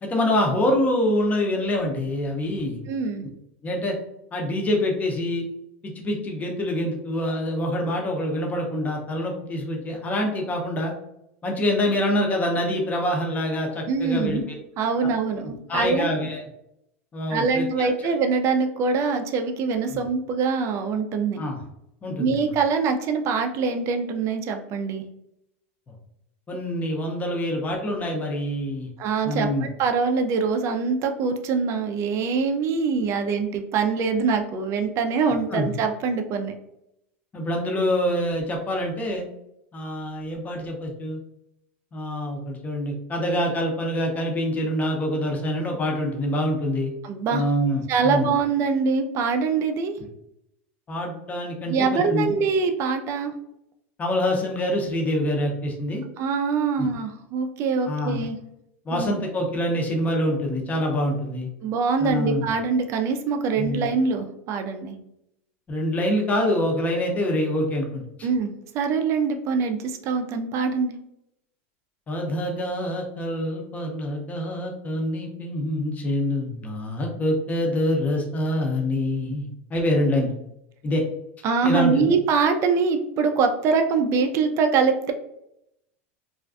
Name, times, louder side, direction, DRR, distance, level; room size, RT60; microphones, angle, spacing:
voice 1, 0.0-2.9 3.6-4.0 4.3-5.4 6.0-10.9 11.4-14.4 15.4-16.4 17.1-17.9 19.9-20.0 21.4-21.6 22.0-22.4 25.9-26.0 26.5-28.9 29.2-29.7 35.5-35.7 37.3-39.3 39.7-41.2 41.9-46.9 47.3-48.3 50.9-52.3 54.0-56.0 56.8-56.9 57.8-58.2 58.9-61.5 62.0-62.5 63.6-63.9 65.7-68.3 72.1-80.3 80.8-81.0 81.6-82.1, left 1 dB, 20° left, 1 dB, 0.6 m, -25 dB
voice 2, 2.9-3.2 13.9-14.4 14.8-16.1 17.3-21.4 22.2-25.0 29.0-36.5 47.0-47.4 47.9-50.0 51.7-53.3 56.2-58.4 58.9-59.2 61.6-65.0 68.2-70.9 81.4-85.1, right 5 dB, 40° right, 6 dB, 0.3 m, -24 dB
2.4 x 2.2 x 2.4 m, 0.82 s
supercardioid pair, 115°, 7 cm